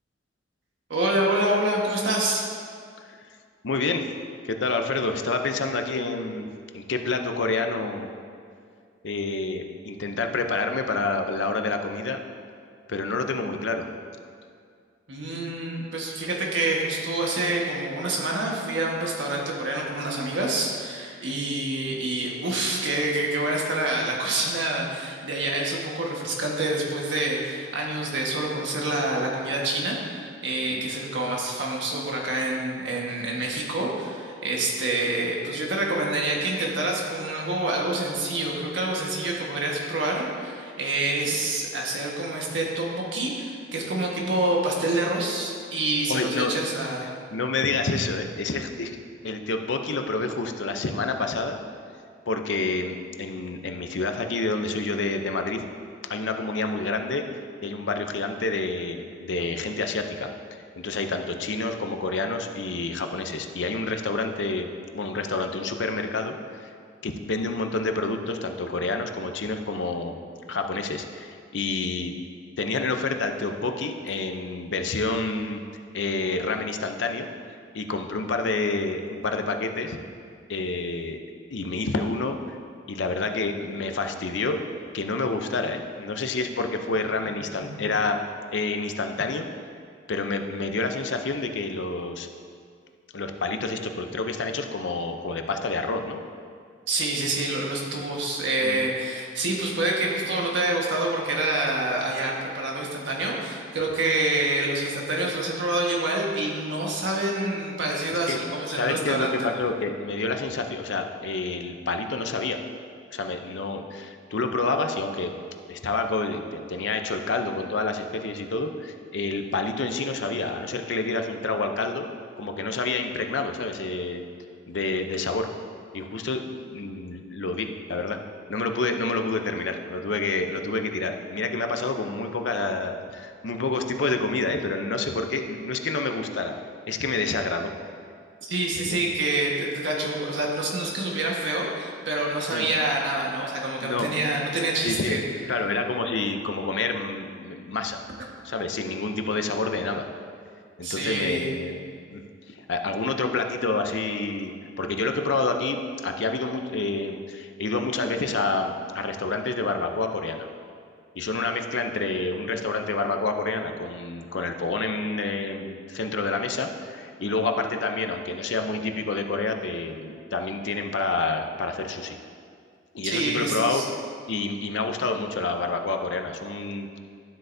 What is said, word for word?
Hola, hola, hola, ¿cómo estás? Muy bien. ¿Qué tal, Alfredo? Estaba pensando aquí en, en qué plato coreano eh, intentar prepararme para la hora de la comida, pero no lo tengo muy claro. Mm, pues fíjate que justo hace como una semana fui a un restaurante coreano con unas amigas y, y uff, qué, qué, qué buena está la, la cocina de allá. Es un poco refrescante después de años de solo conocer la, la comida china, eh, que es el como más famoso por acá en, en, en México. Este, pues yo te recomendaría que intentaras con algo, algo sencillo. Creo que algo sencillo que podrías probar es hacer como este tteokbokki, que es como un tipo pastel de arroz y se Hoy los no, echas a... no me digas eso, ¿eh? Ese, es- el tteokbokki lo probé justo la semana pasada porque en, en mi ciudad aquí, de donde soy yo, de, de Madrid, hay una comunidad muy grande y hay un barrio gigante de, de gente asiática. Entonces hay tanto chinos como coreanos y japoneses. Y hay un restaurante, bueno, un restaurante, un supermercado que vende un montón de productos, tanto coreanos como chinos como japoneses. Y tenían en oferta el tteokbokki en versión eh, ramen instantáneo y compré un par de, un par de paquetes eh, y me hice uno y la verdad que me fastidió que no me gustara, ¿eh? No sé si es porque fue ramen instant, era eh, en instantáneo, pero me, me dio la sensación de que los, los palitos estos, porque creo que están hechos como, como de pasta de arroz, ¿no? Sí, sí, sí, lo- los tubos. Eh, sí, pues puede que justo no te haya gustado porque era allá preparado instantáneo. Creo que los instantáneos los he probado yo igual y no saben parecido Es a si que, lo comes en un ¿sabes qué es lo que restaurante. pasó? Que me dio la sensación, o sea, el palito no sabía. O sea, me- no, tú lo probabas y aunque estaba co- te- tenía hecho el caldo con todas las especies y todo, el palito en sí no sabía, a no ser que le dieras un trago al caldo, como que no se había impregnado, ¿sabes? Eh, de, de sabor. Y justo mm, lo di, la verdad. No me lo pude, no me lo pude terminar, lo tuve que, lo tuve que tirar. Mira que me ha pasado con muy poca, muy pocos tipos de comida, ¿eh? Pero no sé por qué, no es que no me gustara, es que me desagradó. Sí, sí, sí, que te, te cacho. O sea, no, es no es que supiera feo, pero no Mm. sabía nada, ¿no? O sea, como que no No, tenía, no tenía sí, sí, chiste. claro, era como si, como comer mm, masa, ¿sabes? Sin ningún tipo de sabor de nada. Entonces Sí. me, mm, a- ¿algún otro platito así? Porque yo lo que he probado aquí, aquí ha habido much- eh, he ido muchas veces a, a restaurantes de barbacoa coreana. Y son una mezcla entre un restaurante de barbacoa coreana con, con el fogón en el centro de la mesa y luego aparte también, aunque no sea muy típico de Corea, te- también tienen para, para hacer sushi. Y eso sí que lo Sí, he probado estos. y, y me ha gustado mucho la barbacoa coreana. Es un,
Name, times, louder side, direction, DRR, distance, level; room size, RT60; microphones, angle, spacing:
voice 1, 0.9-2.5 15.1-47.1 87.6-87.8 96.9-109.5 138.4-145.2 150.8-151.6 173.0-173.9, right 2 dB, 85° right, -1 dB, 1.4 m, -27 dB
voice 2, 3.6-4.1 4.4-6.5 6.7-8.1 9.0-12.2 12.9-13.9 30.7-30.9 41.2-41.4 46.1-46.5 47.0-49.0 49.2-51.6 52.3-55.6 56.1-57.2 57.6-60.3 60.8-66.3 66.6-66.7 67.0-70.2 70.5-72.1 72.6-75.6 75.9-77.3 77.7-80.0 80.5-81.2 81.5-82.4 82.9-84.6 84.9-88.2 88.5-89.5 90.1-92.3 93.1-96.2 98.0-98.1 98.6-98.8 108.1-108.4 108.7-112.6 113.1-115.3 115.7-122.1 122.4-124.2 124.7-125.5 125.9-128.2 128.5-136.6 136.9-137.7 138.9-139.0 142.5-142.7 143.8-144.1 144.8-145.2 145.5-148.0 148.4-150.1 150.8-151.8 152.1-152.2 152.5-160.5 161.2-172.2 172.9-173.8 174.3-176.9, left 3 dB, 80° left, 6 dB, 0.6 m, -28 dB
12.0 x 7.7 x 2.7 m, 2.2 s
head